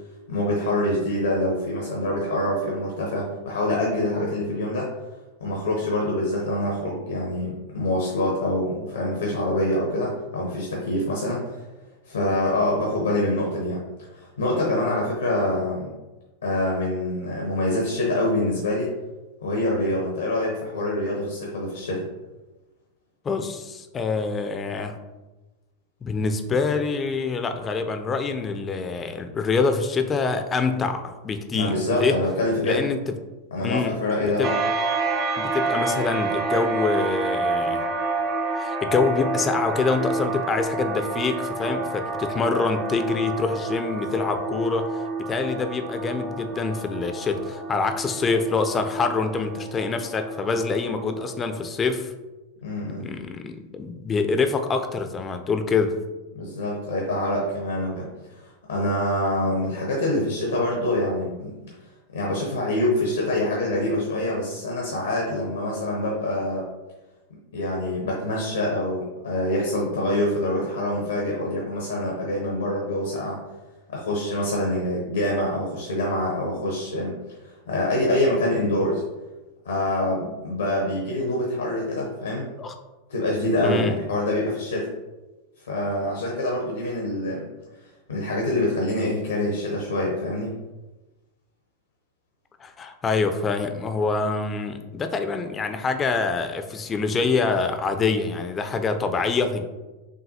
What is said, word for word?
موجة حر شديدة، لو في مثلا درجة حرارة في يوم مرتفع بحاول أجل الحاجات اللي في اليوم ده، وما اخرجش برضه، بالذات لو انا اخرج يعني مواصلات او فاهم مفيش عربية او كده او مفيش تكييف مثلا. فا اه باخد بالي من النقطة دي يعني. نقطة كمان على فكرة، آه، من مميزات الشتاء أوي بالنسبة لي، وهي الرياضة. انت ايه رأيك في حوار الرياضة في الصيف ولا في الشتاء؟ بص، آه بالنسبة لي لا، غالبا رأيي إن ال- الرياضة في الشتاء أمتع انا بكتير. بالظبط انا ليه؟ بتكلم في لأن كده. أنت بت- انا موافق في مم، الرأي ده. بتبقى بتبقى مثلا الجو الجو بيبقى ساقع وكده، وانت اصلا بتبقى عايز حاجه تدفيك، فاهم، فبتتمرن، تجري، تروح الجيم، تلعب كوره. بيتهيألي ده بيبقى جامد جدا في الشتاء، على عكس الصيف اللي هو اصلا حر وانت مش طايق نفسك، فبذل اي مجهود اصلا في الصيف امم مم، بيقرفك اكتر زي ما تقول كده. بالظبط، هيبقى عرق كمان وكده. انا من الحاجات اللي في الشتاء برضو يعني، يعني بشوفها عيوب في الشتاء، هي حاجة غريبة شوية، بس أنا ساعات لما مثلا ببقى يعني بتمشى او آه، يحصل تغير في درجات الحراره مفاجئ، وليكن مثلا ابقى جاي من بره الجو ساقع، اخش مثلا الجامع او اخش جامعه او اخش آه، اي اي مكان اندورز، بيجي لي نوبه حر كده فاهم، تبقى شديده قوي. امم الحوار ده بيبقى في الشتاء. فعشان كده برضو دي من ال... من الحاجات اللي بتخليني ايه كاره الشتاء شويه، فاهمني. ايوه فاهم. هو ده تقريبا يعني حاجه فسيولوجيه عاديه، يعني ده حاجه طبيعيه في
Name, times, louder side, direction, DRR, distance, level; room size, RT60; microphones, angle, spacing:
voice 1, 0.3-4.9 5.4-11.6 12.1-13.8 14.1-15.9 16.4-18.9 19.4-22.1 31.5-32.8 33.5-34.6 52.6-53.1 56.3-58.1 58.4-61.5 62.1-66.6 67.5-73.4 73.9-79.0 79.6-82.5 83.1-84.9 85.6-87.5 88.1-90.5, left 1 dB, 70° left, -2 dB, 0.7 m, -25 dB
voice 2, 23.2-25.0 26.0-32.2 32.6-33.1 33.6-33.9 34.4-34.5 35.4-37.9 38.6-44.9 45.2-52.1 53.0-55.9 82.6-82.7 83.6-84.0 92.6-99.6, left 4 dB, 20° left, 7 dB, 0.4 m, -25 dB
sound 1, 34.4-51.7, right 3 dB, 35° right, 0.5 m, -29 dB
6.1 x 2.3 x 2.7 m, 1.1 s
figure-of-eight pair, 90°, 0 cm